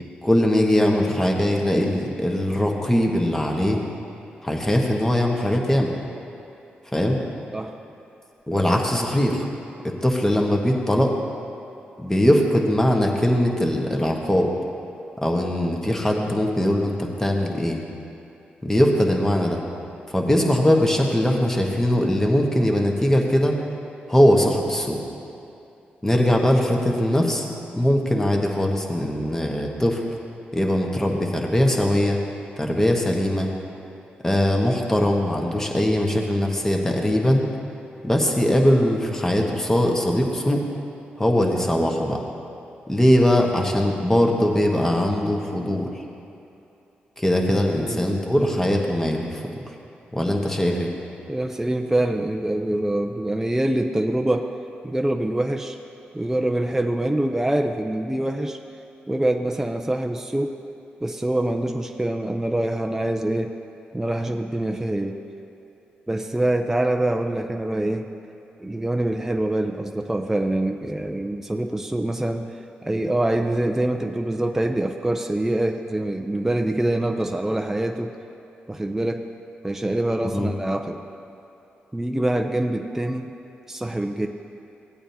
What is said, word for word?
كل ما يجي يعمل حاجة يلاقي ال- الرقيب اللي عليه هيخاف ان هو يعمل حاجات ياما. فاهم؟ صح. والعكس صحيح. الطفل لما بيتطلق بيفقد معنى كلمة ال- العقاب، او ان في حد ممكن يقول له انت بتعمل ايه. بيفقد المعنى ده، فبيصبح بقى بالشكل اللي احنا شايفينه، اللي ممكن يبقى نتيجة لكده هو صاحب السوء. نرجع بقى لحتة النفس. ممكن عادي خالص ان الطفل يبقى متربي تربية سوية، تربية سليمة، آه، محترم، ما عندوش اي مشاكل نفسية تقريبا، بس يقابل في حياته ص- صديق سوء هو اللي يسوحه بقى. ليه بقى؟ عشان برضه بيبقى عنده فضول. كده كده الإنسان طول حياته مايل للفضول. ولا أنت شايف إيه؟ كلام سليم فعلا. بيبقى, بيبقى, بيبقى ميال للتجربة، يجرب الوحش ويجرب الحلو، مع انه بيبقى عارف ان دي وحش، ويبعد مثلا عن صاحب السوق. بس هو ما عندوش مشكلة، انا رايح، انا عايز ايه، انا رايح اشوف الدنيا فيها ايه. بس بقى تعالى بقى اقول لك انا بقى ايه الجوانب الحلوة بقى للأصدقاء فعلا. يعني يعني صديق السوق مثلا، أي اه عادي، زي, زي ما أنت بتقول بالظبط، عادي أفكار سيئة زي ما بالبلدي كده، ينغص على ولا حياته، واخد بالك، فيشقلبها رأسا على مم. عقب. بيجي بقى على الجنب التاني الصاحب الجاي،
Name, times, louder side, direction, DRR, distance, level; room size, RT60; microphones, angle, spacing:
voice 1, 0.2-3.8 4.4-5.9 6.9-7.2 8.5-9.4 9.8-11.1 12.0-14.5 15.2-17.8 18.6-19.6 20.1-23.6 24.1-25.0 26.0-27.4 27.7-30.0 30.5-32.2 32.6-33.5 34.2-37.5 38.0-40.6 41.2-42.2 42.9-45.9 47.2-49.4 50.1-50.9 80.3-80.5, left 1 dB, 15° left, 0 dB, 1.3 m, -21 dB
voice 2, 47.5-48.0 51.3-54.5 54.8-55.8 56.1-58.6 59.1-60.6 61.0-63.5 63.9-65.2 66.1-68.1 68.6-72.5 72.8-78.2 78.7-79.3 79.6-81.0 81.9-83.3 83.7-84.3, right 1 dB, 10° right, 4 dB, 0.5 m, -25 dB
16.0 x 8.6 x 2.8 m, 2.7 s
cardioid pair, 65°, 4 cm